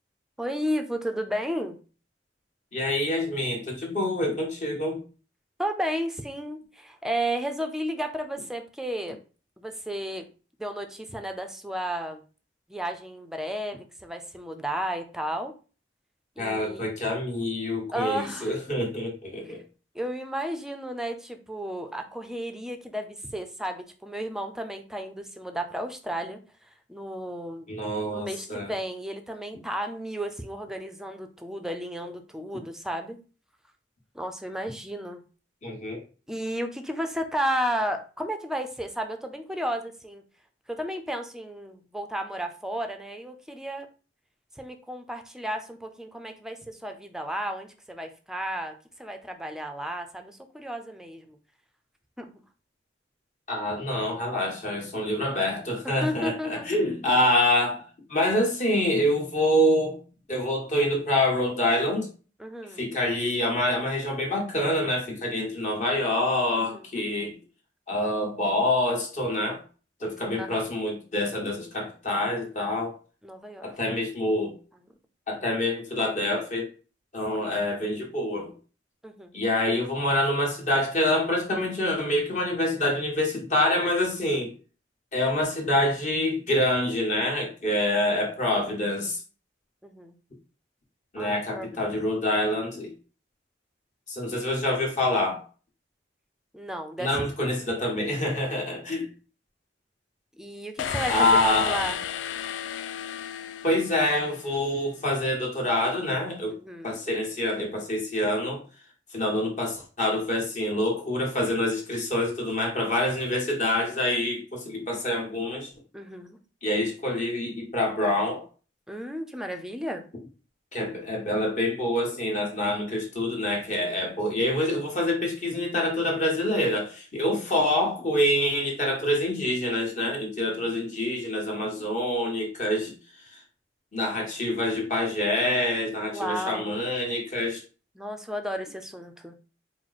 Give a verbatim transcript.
Oi, Ivo, tudo bem? E aí, Yasmin, tô de boa, é contigo. Tô bem, sim. É, resolvi ligar pra você porque você deu notícia, né, da sua viagem em breve, que você vai se mudar e tal. Cara, tô E aqui a mil com isso. ah, eu imagino, né, tipo, a correria que deve ser, sabe? Tipo, meu irmão também tá indo se mudar pra Austrália no, no mês que Nossa, vem. E ele também tá a mil, assim, organizando tudo, alinhando tudo, sabe? Nossa, eu imagino. uhum. E o que que você tá. Como é que vai ser, sabe? Eu tô bem curiosa, assim. Porque eu também penso em voltar a morar fora, né? E eu queria que você me compartilhasse um pouquinho como é que vai ser sua vida lá, onde que você vai ficar, o que que você vai trabalhar lá, sabe? Eu sou curiosa mesmo. Ah, não, relaxa, eu sou um livro aberto. Ah, mas assim, eu vou, eu vou, tô indo pra Rhode Island, que Uhum, fica ali, é uma, é uma região bem bacana, né? Fica ali entre Nova uhum, York, ah, Boston, né? Então fica bem aham. próximo muito dessa, dessas capitais e tal. Nova York. Até mesmo até mesmo Filadélfia. Então, é bem de boa. Uhum, E aí eu vou morar numa cidade que é praticamente meio que uma universidade universitária, mas assim, é uma cidade grande, né? É, é Providence, uhum. né? Ah, A capital de Providence. Rhode Island. Não sei se você já ouviu falar. Não, Não é dessa. muito conhecida também. E o que que você vai fazer por Ah, lá? pois é, eu vou fazer doutorado, né? Eu Uhum, passei nesse ano, eu passei esse ano. Final do ano passado foi assim, loucura, fazendo as inscrições e tudo mais para várias universidades, aí consegui passar em algumas. uhum. E aí escolhi ir para Brown, Hum, que maravilha. que é, é, ela é bem boa, assim, na, na, no que eu estudo, né? Que é, é, bo- e aí eu vou, eu vou fazer pesquisa em literatura brasileira. Eu foco em literaturas indígenas, né? Literaturas indígenas, amazônicas, narrativas de pajés, narrativas Uau. xamânicas. Nossa, eu adoro esse assunto.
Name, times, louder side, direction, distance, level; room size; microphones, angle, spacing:
voice 1, 0.4-1.8 5.6-9.2 9.6-10.3 10.6-12.2 12.7-15.5 16.4-16.8 17.9-18.6 19.9-26.4 26.9-27.7 28.1-33.2 34.1-35.2 36.3-40.2 40.7-43.9 44.6-51.4 52.2-52.3 55.8-56.7 62.4-62.8 66.6-66.8 70.4-70.7 73.2-73.8 77.3-77.6 79.0-79.4 89.8-90.1 91.2-91.9 96.5-97.1 100.4-102.0 106.5-107.0 115.9-116.4 118.9-120.0 130.5-130.8 136.1-136.7 138.0-139.3, equal, 5° right, 0.5 m, -33 dB
voice 2, 2.7-5.0 16.4-19.6 27.7-28.7 35.6-36.0 53.5-57.8 58.1-60.0 60.3-62.1 62.8-67.3 67.9-69.6 70.0-73.0 73.6-74.5 75.3-76.7 77.1-78.5 79.3-84.5 85.1-89.2 91.1-92.9 94.1-95.4 97.0-99.1 101.1-101.8 103.6-106.6 106.8-108.6 109.1-115.7 116.6-118.5 120.7-132.9 133.3-133.4 133.9-137.6, left 1 dB, 45° left, 1.4 m, -26 dB
sound 1, 100.8-104.6, left 9 dB, 90° left, 0.3 m, -33 dB
4.6 x 2.1 x 4.0 m
head